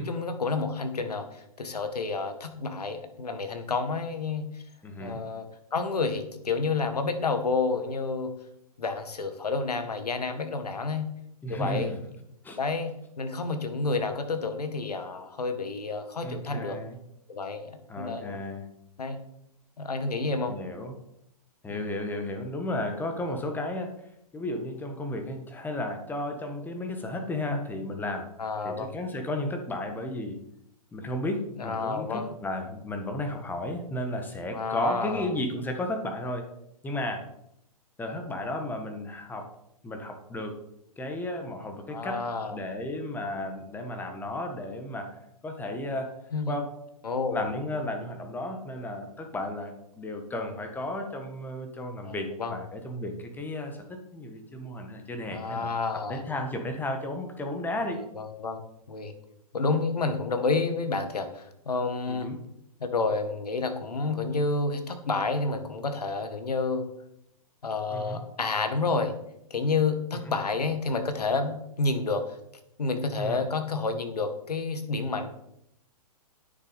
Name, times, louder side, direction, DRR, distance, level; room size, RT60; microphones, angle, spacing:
voice 1, 0.0-4.6 5.0-8.3 8.8-11.1 11.5-11.9 12.6-16.8 17.3-18.4 19.0-19.2 19.8-20.6 21.7-21.8 23.3-23.4 28.4-28.9 31.6-32.3 34.5-35.3 41.9-42.6 46.3-46.6 47.0-47.5 52.0-52.6 55.3-56.2 58.2-58.6 58.9-59.1 59.5-62.3 62.8-66.8 67.6-69.1 69.5-72.4 72.8-75.3, left 3 dB, 80° left, 8 dB, 1.7 m, -30 dB
voice 2, 4.8-5.2 11.4-11.9 12.4-12.6 16.2-17.0 17.9-18.7 20.5-20.9 21.6-23.9 24.3-28.3 28.6-30.4 30.9-36.5 36.8-37.3 38.0-39.5 39.8-40.6 41.0-42.2 42.5-45.1 45.4-46.1 46.5-46.7 47.3-55.7 56.1-58.0 62.1-62.4 67.9-68.2 70.1-70.2 73.2-73.4, left 1 dB, 10° left, 4 dB, 1.5 m, -33 dB
9.7 x 6.8 x 5.3 m, 0.76 s
hypercardioid pair, 125°, 20 cm